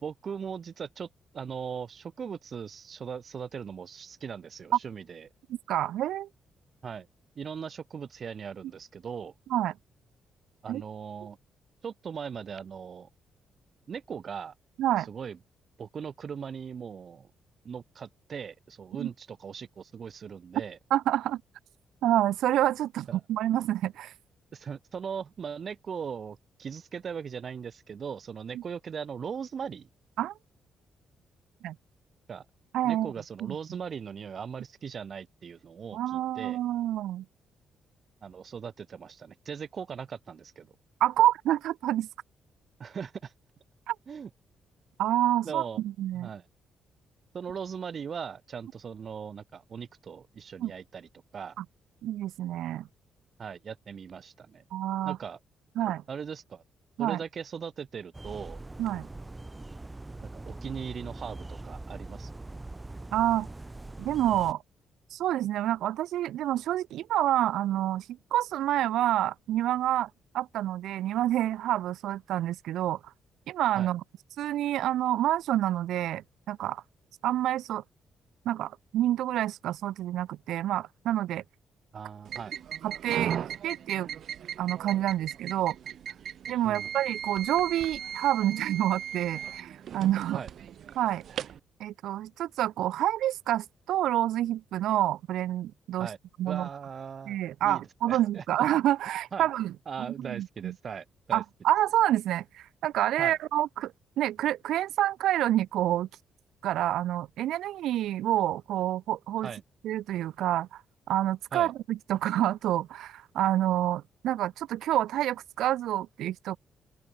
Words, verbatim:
僕も実はちょっと、あの、植物育育てるのも好きなんですよ。あ、趣味で。ですか。へえ、はい。いろんな植物部屋にあるんですけど、はい。あえ、の、ちょっと前まであの、猫がはい。すごい僕の車にもう乗っかって、そう、うんちとかおしっこをすごいするんで、はい、それはちょっとだから困りますね。そその、まあ、猫を傷つけたいわけじゃないんですけど、その猫よけであの、ローズマリあ、ーが、猫がそのローズマリーの匂いがあんまり好きじゃないっていうのあを聞いて、ー、あの、育ててましたね。全然効果なかったんですけど。あ、効果なかったんですか？ああー、そうでも、なんですね。はい。そのローズマリーは、ちゃんとその、なんか、お肉と一緒に焼いたりとか、あ、いいですね。はい、やってみましたね。なんあか、あ、はい、あれですか、それはい、だけ育ててると、はい。なんか、お気に入りのハーブとかあります？ああ、でも、そうですね。なんか私、でも正直今は、あの、引っ越す前は庭があったので、庭でハーブ育てたんですけど、今、あの、はい。普通に、あの、マンションなので、なんか、あんまりそう、なんか、ミントぐらいしか育ててなくて、まあ、なので、ああ、はい。買ってきてっていう、あの、感じなんですけど、でもやっうん。ぱり、こう、常備ハーブみたいのがあって、あの、はい。はい。えっと、一つは、こう、ハイビスカスとローズヒップのブレンドしはい。うたものがあっわて、ー、いいあ、ですね。ご存知ですか？はい。多分、あー、大好きです。はい。あ、大好きです。あ、そうなんですね。なんかあれ、はい。あの、く、ね、クエ、クエン酸回路にこう、効くから、あの、エネルギーをこう、ほ放出しはい。てるというか、あの、疲はい。れた時とか、あと、あの、なんかちょっと今日は体力使うぞっていう人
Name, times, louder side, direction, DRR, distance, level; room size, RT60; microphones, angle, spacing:
voice 1, 0.0-1.1 1.3-5.3 6.8-7.1 7.3-9.3 10.6-11.4 11.8-13.1 13.9-14.5 15.1-15.4 15.8-17.3 17.6-20.8 23.1-23.2 24.5-29.9 32.3-32.4 32.8-36.6 38.2-40.7 42.8-43.3 44.1-44.3 45.4-45.8 46.1-46.4 47.3-51.6 53.4-54.6 55.0-55.4 56.1-56.6 57.0-58.6 60.2-62.3 73.7-73.9 81.9-82.5 86.6-86.9 90.3-90.5 96.0-96.2 96.5-97.4 97.6-97.8 98.1-98.4 99.3-99.5 99.9-101.4 103.2-103.4 109.4-109.6 111.5-111.7, right 7 dB, 35° right, 1.7 m, -39 dB
voice 2, 5.7-6.3 9.5-9.7 10.7-10.8 14.8-15.1 19.0-19.1 20.9-21.4 22.0-24.1 30.2-30.3 31.6-31.7 32.7-33.1 33.4-33.6 35.9-37.2 41.0-42.1 43.9-44.0 45.0-46.3 50.6-50.7 51.6-51.7 52.0-52.9 54.7-55.2 55.8-56.0 57.0-57.2 58.8-59.1 63.1-63.5 64.0-64.6 65.1-68.1 68.3-70.1 70.3-73.0 73.5-74.0 74.4-76.8 77.2-77.8 78.4-81.4 82.8-84.1 84.6-85.7 86.5-90.4 91.0-91.2 91.8-96.1 96.4-96.7 97.3-99.7 100.2-100.7 101.3-103.9 104.2-106.1 106.6-109.5 109.8-110.8 111.1-116.6, right 13 dB, 80° right, 0.8 m, -28 dB
sound 1, 58.1-64.5, right 2 dB, 10° right, 1.3 m, -42 dB
Hotel Waffel cooker Beep, 82.3-91.6, right 9 dB, 50° right, 4.3 m, -38 dB
open air
cardioid pair, 180°, 0 cm